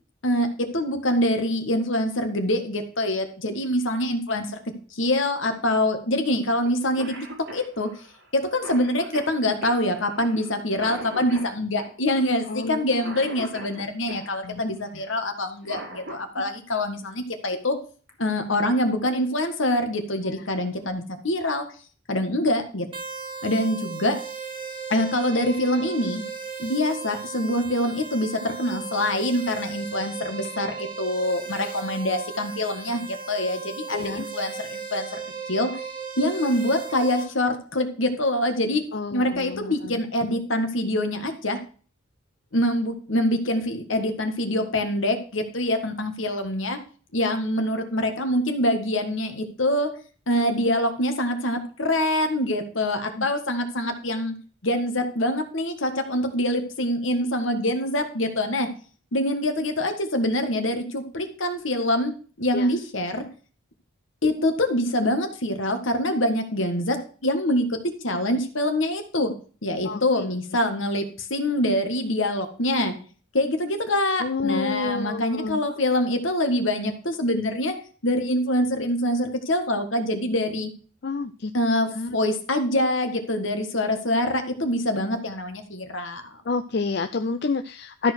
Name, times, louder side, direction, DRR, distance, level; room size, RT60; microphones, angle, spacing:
voice 1, 0.2-4.6 4.9-7.1 7.5-7.9 8.3-17.8 18.2-21.6 22.1-22.9 23.4-24.1 24.9-26.2 26.6-35.2 35.5-35.9 36.2-38.8 39.1-41.6 42.5-46.8 47.1-49.9 50.3-54.3 54.6-58.7 59.1-62.1 62.4-63.2 64.2-67.0 67.2-67.8 68.0-69.3 69.6-72.9 73.3-77.7 78.0-80.7 81.5-86.4, left 1 dB, 75° left, 6 dB, 1.7 m, -25 dB
Cough, 6.6-6.7 7.0-14.3 15.4-16.5 18.1-18.2 19.2-19.5 20.0-20.1 20.4-20.9, right 1 dB, 55° right, 3.2 m, -40 dB
voice 2, 12.5-12.8 14.4-14.6 14.9-15.1 33.9-34.3 38.9-40.0 53.2-53.3 62.5-62.7 69.8-70.3 74.2-75.6 81.0-81.5 81.9-82.2 86.5-88.1, left 4 dB, 55° left, 8 dB, 0.5 m, -29 dB
sound 1, 22.9-37.2, right 5 dB, 25° right, 2.1 m, -36 dB
13.0 x 4.6 x 6.4 m, 0.40 s
head